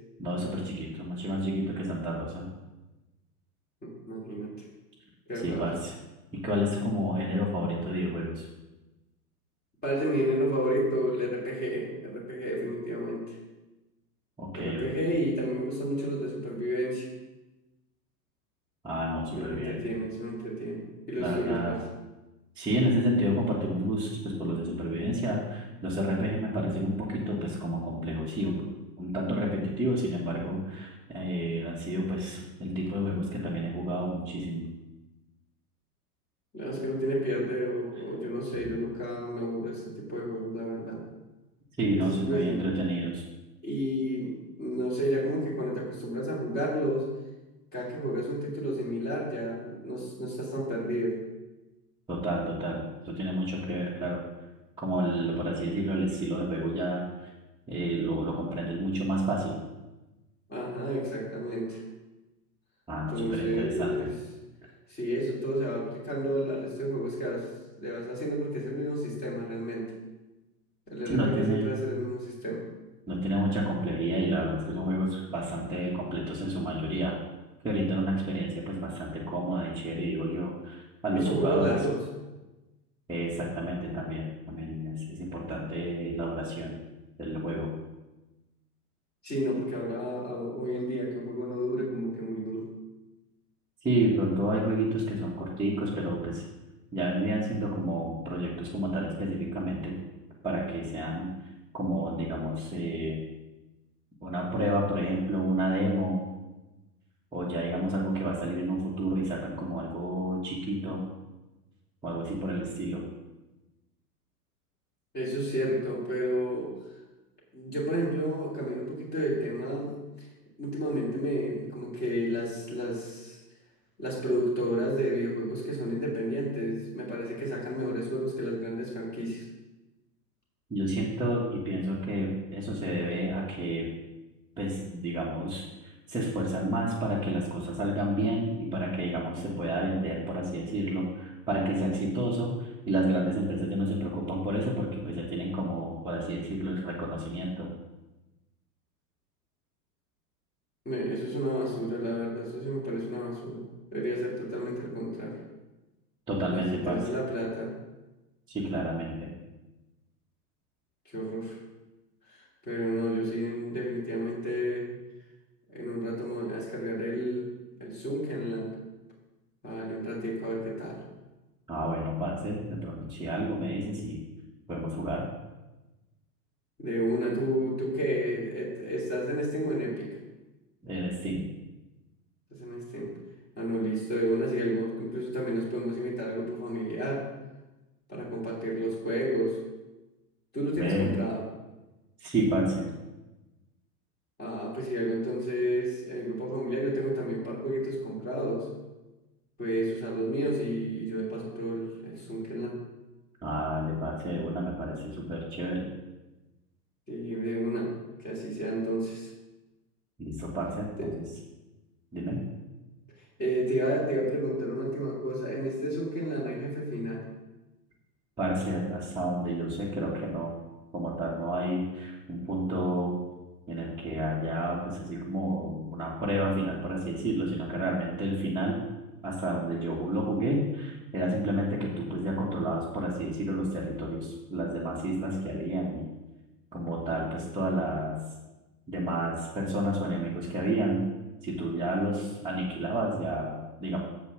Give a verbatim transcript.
No, es súper chiquito, más más chiquito que Santa Rosa. Imagínate. Qué Sí, raro. parce. ¿Y cuál es como género favorito de videojuegos? Parece mi género favorito, el R P G. R P G definitivamente. Ok, ok. R P G y también me gustan mucho los de supervivencia. Ah, no, Me súper bien. entretienen, se me entretienen. ¿Y los La tuyos, parce? verdad. Sí, en ese sentido compartimos gustos, pues por los de supervivencia. Los R P G me parecen un poquito, pues como complejos y un, un tanto repetitivos, sin embargo, eh, han sido pues el tipo de juegos que también he jugado muchísimo. No, es que no tiene pierde o, o yo no sé, yo nunca me aburro de este tipo de juegos, la verdad. Sí, no, Es, son muy pues, entretenidos. y no sé, ya como que cuando te acostumbras a jugarlos, cada que juegas un título similar ya no, s- no estás tan perdido. Total, total. Eso tiene mucho que ver, claro. Como el, por así decirlo, el estilo de juego ya eh, lo, lo comprendes mucho más fácil. Ajá, exactamente. Ah, no, súper interesante. Entonces, sí, eso todo se va aplicando al, al resto de juegos que vas, le vas haciendo porque es el mismo sistema realmente. El Sí, no R P G siempre va a tiene, ser el mismo sistema. no tiene mucha complejidad y la verdad es que son juegos bastante completos en su mayoría, que brindan una experiencia pues bastante cómoda y chévere, digo yo, a Y los son juegos jugadores. largos. Eh, exactamente, también, también es, es importante la duración del juego. Sí, no, porque ahora, a- hoy en día que un juego no dure como que muy duro. Sí, de pronto hay jueguitos que son corticos, pero pues ya vendrían siendo como proyectos como tal específicamente para que sean como, digamos, eh, una prueba, por ejemplo, una demo, o ya digamos algo que va a salir en un futuro y sacan como algo chiquito o algo así por el estilo. Eso es cierto, pero yo, por ejemplo, cambiando un poquito de tema, últimamente me, como que las, las, las productoras de videojuegos que son independientes, me parece que sacan mejores juegos que las grandes franquicias. Yo siento y pienso que eso se debe a que, pues, digamos, se esfuerzan más para que las cosas salgan bien y para que, digamos, se pueda vender, por así decirlo, para que sea exitoso y las grandes empresas ya no se preocupan por eso porque pues ya tienen como, por así decirlo, el reconocimiento. Me- eso es una basura, la verdad, eso sí me parece una basura. Debería ser totalmente al contrario. Les Totalmente, interesa parce. la plata, Sí, claramente. qué horror. Pero no, yo sí definitivamente en un rato me voy a descargar el, el Land a darle un ratico a ver qué tal. Ah, bueno, parce, de pronto si algo me dices y podemos jugar. De una, ¿tú, tú qué? Et- ¿Estás en Steam o en Epic? En Steam. Estás en Steam. Ah, no, listo, de una, si algo, incluso también nos podemos invitar al grupo familiar para compartir los juegos. ¿Tú lo tienes Ve, comprado? sí, parce. Ah, pues si algo entonces en el grupo familiar yo tengo también un par jueguitos comprados. Puedes usar los míos y, y yo de paso pruebo el, el Land. Ah, dale, parce, de una me parece súper chévere. Sí, de una, que así sea entonces. Listo, parce. Te, Entonces, dime. eh, te iba, te iba a preguntar una última cosa. En este Land hay jefe final. Parce, hasta donde yo sé, creo que no, como tal, no hay un punto en el que haya, pues así como una prueba final, por así decirlo, sino que realmente el final, hasta donde yo lo jugué, era simplemente que tú pues ya controlabas, por así decirlo, los territorios, las demás islas que habían y como tal, pues todas las demás personas o enemigos que habían, si tú ya los aniquilabas, ya, digamos.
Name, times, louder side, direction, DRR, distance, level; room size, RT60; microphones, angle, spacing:
voice 1, 0.2-2.5 5.4-5.9 6.3-8.4 14.4-15.1 18.8-19.8 21.2-21.8 22.5-28.6 29.0-34.7 41.8-43.2 52.1-54.2 54.8-57.3 57.7-59.6 62.9-64.1 71.1-71.7 73.1-77.1 77.6-81.8 83.1-86.8 87.2-87.7 93.8-96.4 96.9-99.9 100.4-101.3 101.7-103.2 104.2-106.2 107.3-111.0 112.0-113.0 130.7-133.9 134.6-135.6 136.1-147.7 156.3-157.0 158.5-159.3 171.7-174.2 174.7-175.2 180.8-181.5 190.7-191.2 192.2-192.9 203.4-205.9 210.2-211.2 212.1-212.5 218.4-220.5 220.9-223.1 223.7-228.8 229.2-236.1 236.7-238.2 238.9-241.1 241.4-244.0, right 1 dB, 10° right, -8 dB, 1.5 m, -30 dB
voice 2, 3.8-4.5 5.3-5.7 9.8-13.4 14.5-17.1 19.3-21.8 36.5-41.1 42.0-42.6 43.6-47.1 47.7-51.2 60.5-61.8 63.1-64.1 64.9-67.5 67.8-69.9 70.9-72.6 81.1-82.0 89.2-92.7 115.1-116.7 117.5-120.3 120.6-123.4 124.0-129.5 150.8-153.6 153.9-155.4 156.4-157.7 161.0-161.6 162.3-162.4 162.6-165.0 165.7-167.5 167.8-168.7 169.6-171.0 176.8-180.2 182.5-183.1 183.6-187.3 188.1-189.6 190.5-191.4 194.4-198.7 199.6-202.8 207.1-207.9 208.2-209.3 211.0-211.1 213.4-217.2, equal, 20° left, -4 dB, 2.9 m, -31 dB
7.4 x 5.2 x 6.4 m, 1.1 s
hypercardioid pair, 110°, 50 cm